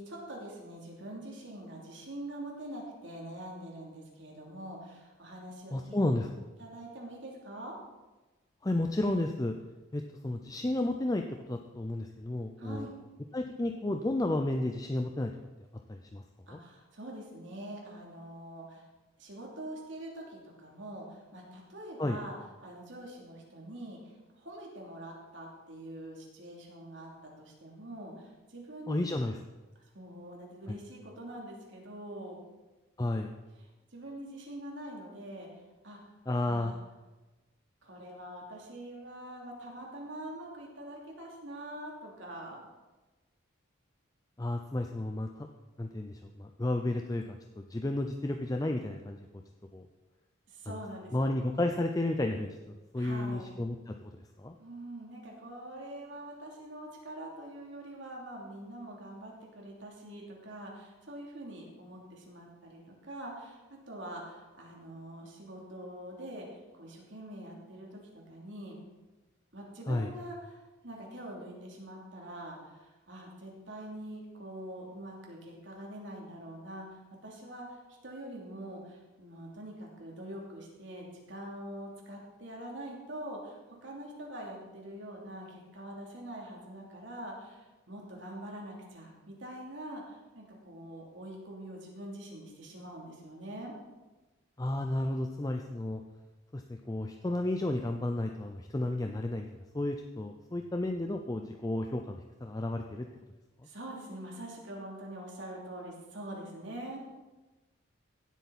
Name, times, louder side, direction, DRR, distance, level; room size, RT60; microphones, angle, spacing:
voice 1, 0.0-6.0 6.6-7.7 12.6-12.9 16.5-18.8 19.2-22.3 22.6-29.1 29.9-32.4 33.6-35.5 35.8-36.0 36.4-36.8 37.8-42.6 50.5-51.3 52.9-53.5 54.6-66.5 66.7-68.0 68.3-68.8 69.5-77.8 78.0-93.7 103.6-107.0, right 1 dB, 65° right, -2 dB, 3.0 m, -44 dB
voice 2, 5.7-6.3 8.6-9.6 9.9-12.9 13.3-15.3 15.9-16.2 16.5-16.6 22.0-22.2 28.9-29.4 30.7-30.8 33.0-33.3 36.3-36.7 44.4-45.5 45.8-49.3 49.7-49.8 50.7-50.8 51.1-53.9 54.4-54.5 69.9-70.1 94.6-96.0 96.5-99.5 99.7-103.1, left 1 dB, 15° left, 5 dB, 0.4 m, -32 dB
16.5 x 8.1 x 4.2 m, 1.2 s
head